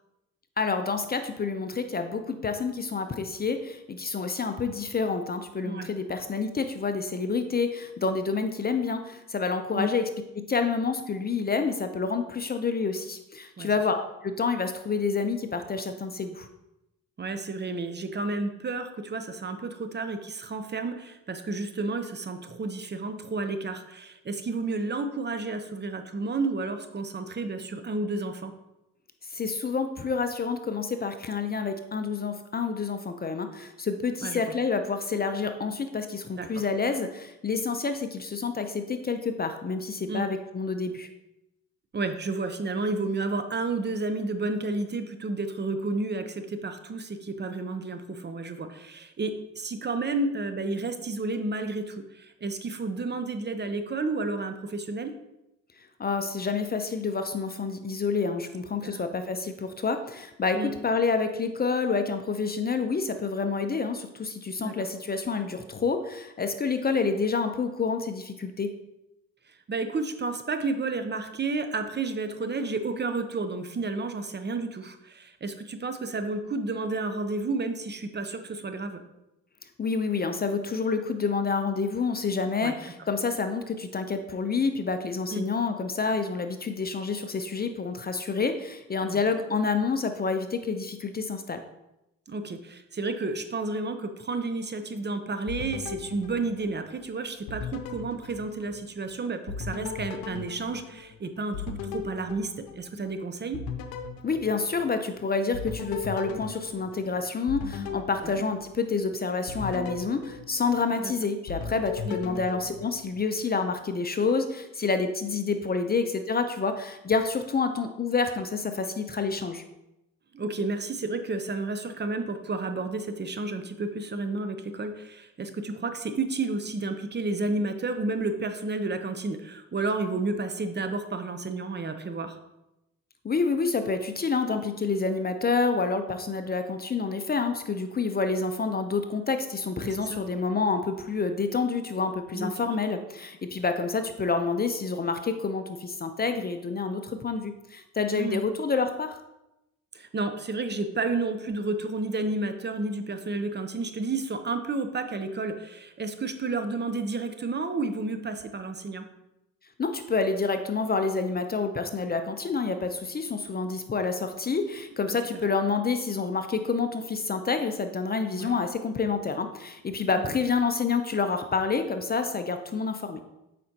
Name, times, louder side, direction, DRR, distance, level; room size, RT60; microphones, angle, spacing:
voice 1, 0.6-10.1 10.3-16.5 29.3-41.1 56.0-68.7 79.8-91.6 104.2-119.6 133.2-149.2 159.8-173.2, left 4 dB, 30° left, 8 dB, 0.6 m, -28 dB
voice 2, 17.2-28.5 34.2-34.4 36.4-36.7 40.1-40.2 41.9-55.1 58.8-59.0 60.5-60.7 64.6-64.7 69.5-79.0 82.6-82.7 85.3-85.5 89.0-89.2 92.3-103.6 108.2-108.4 111.0-111.1 112.0-112.2 120.3-132.4 139.8-140.2 142.3-142.5 148.2-148.4 149.9-159.1 165.1-165.2 168.3-168.6 170.1-170.3, right 3 dB, 30° right, 8 dB, 0.7 m, -31 dB
sound 1, 95.5-97.1 97.5-99.1 99.5-103.1 103.5-105.1 105.5-109.0 109.5-111.1 111.5-113.4, left 6 dB, 85° left, 0.7 m, -38 dB
7.4 x 5.1 x 2.8 m, 0.90 s
supercardioid pair, 60°, 34 cm